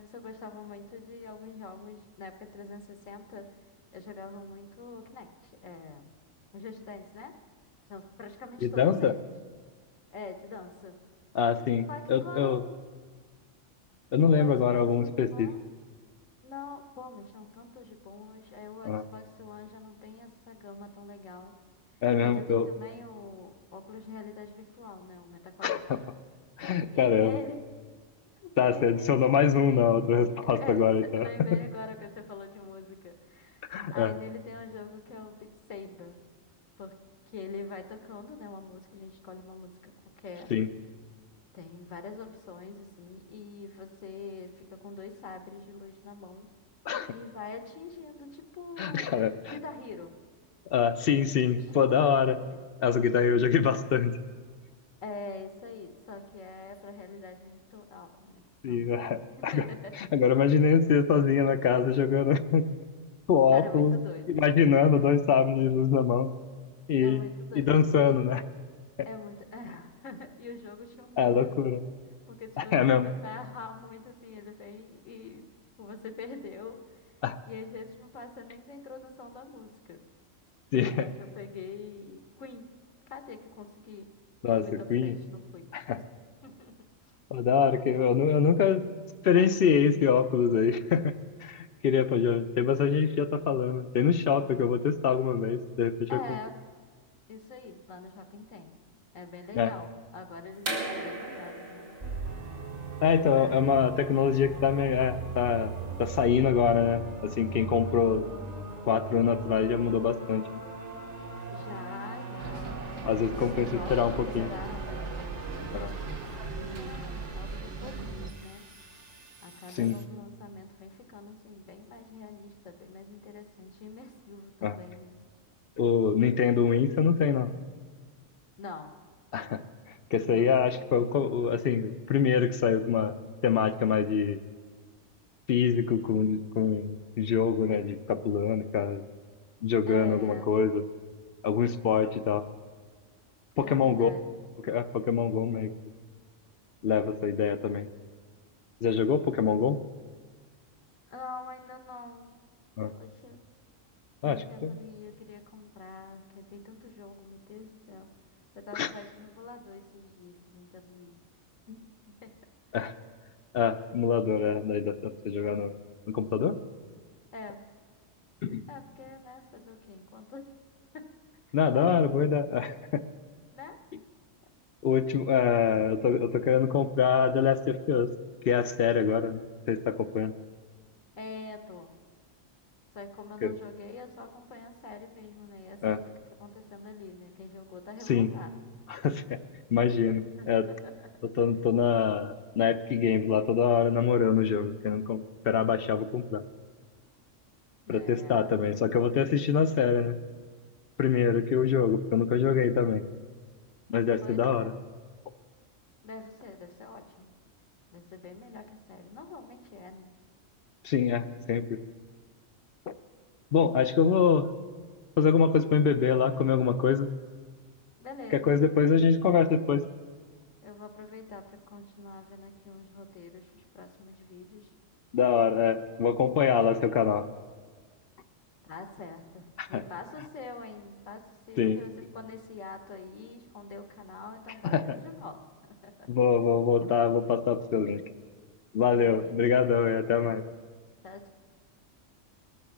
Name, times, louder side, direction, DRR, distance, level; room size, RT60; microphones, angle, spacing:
voice 1, 0.0-3.5 3.9-6.1 6.5-7.3 7.9-9.2 10.1-11.0 11.9-12.8 14.3-15.7 16.4-21.5 22.2-25.8 26.9-27.7 28.4-29.3 29.7-36.2 36.8-36.9 37.3-40.5 41.5-46.5 47.1-50.1 51.5-52.7 55.0-59.9 63.5-64.3 67.0-67.6 67.9-68.1 69.0-71.6 72.3-75.5 75.8-77.2 77.5-80.0 80.7-82.7 83.1-84.1 84.5-85.7 86.4-86.8 87.1-87.2 96.1-96.5 97.3-98.8 99.1-101.9 103.3-103.8 111.5-112.8 113.4-118.7 119.4-125.2 128.6-128.9 130.2-130.5 139.9-140.5 143.6-144.2 151.1-152.3 152.9-153.4 154.2-158.1 158.5-161.2 161.7-161.8 162.2-162.3 167.3-167.6 168.7-170.6 170.9-171.0 171.5-172.0 173.5-173.8 181.2-181.9 182.9-186.0 186.4-188.5 190.1-191.1 197.9-198.6 204.2-204.9 206.0-207.3 207.9-210.1 218.0-218.6 220.6-224.7 228.6-236.1 238.9-239.4 241.0-241.3, left 4 dB, 80° left, 7 dB, 1.5 m, -44 dB
voice 2, 8.6-9.1 11.3-12.6 14.1-15.5 18.8-19.0 22.0-22.7 25.6-26.0 26.6-27.4 28.6-31.6 33.7-34.1 40.5-40.7 46.9-47.1 48.8-49.3 50.7-52.4 52.8-54.1 58.6-59.2 59.4-59.6 60.0-62.6 63.3-64.0 64.3-66.3 66.9-67.2 67.5-68.4 71.2-71.8 72.6-73.1 77.2-77.4 80.7-81.1 84.4-85.1 85.7-86.0 87.3-88.9 89.2-91.1 91.4-96.2 99.5-99.7 103.0-105.7 106.0-108.2 108.9-110.4 113.0-114.5 115.7-115.9 119.8-119.9 124.6-124.8 125.8-127.5 129.3-129.6 130.1-133.1 133.4-134.4 135.5-139.0 139.6-140.8 141.4-142.5 143.6-144.1 144.6-145.7 146.8-147.9 148.8-149.8 152.8-152.9 154.2-154.7 158.7-158.9 162.7-162.9 163.5-165.8 166.1-166.6 168.4-168.6 171.5-173.0 174.8-178.1 178.5-179.4 179.7-180.3 183.4-183.5 185.8-186.0 188.1-188.3 188.9-189.4 189.7-190.7 191.4-196.4 197.9-200.2 201.0-203.0 203.9-204.7 210.8-211.8 212.9-213.0 213.5-214.5 215.2-217.1 218.3-219.8 225.1-227.3 229.6-229.8 231.6-231.8 234.6-235.0 236.1-238.0 238.7-240.4, left 7 dB, 55° left, 12 dB, 0.7 m, -25 dB
sound 1, 100.6-106.2, right 1 dB, 80° right, 4.0 m, -39 dB
sound 2, 102.0-120.0, right 4 dB, 35° right, 1.1 m, -40 dB
Bus, 112.4-118.3, right 4 dB, 65° right, 1.3 m, -38 dB
21.5 x 8.6 x 7.3 m, 1.5 s
omnidirectional pair, 1.3 m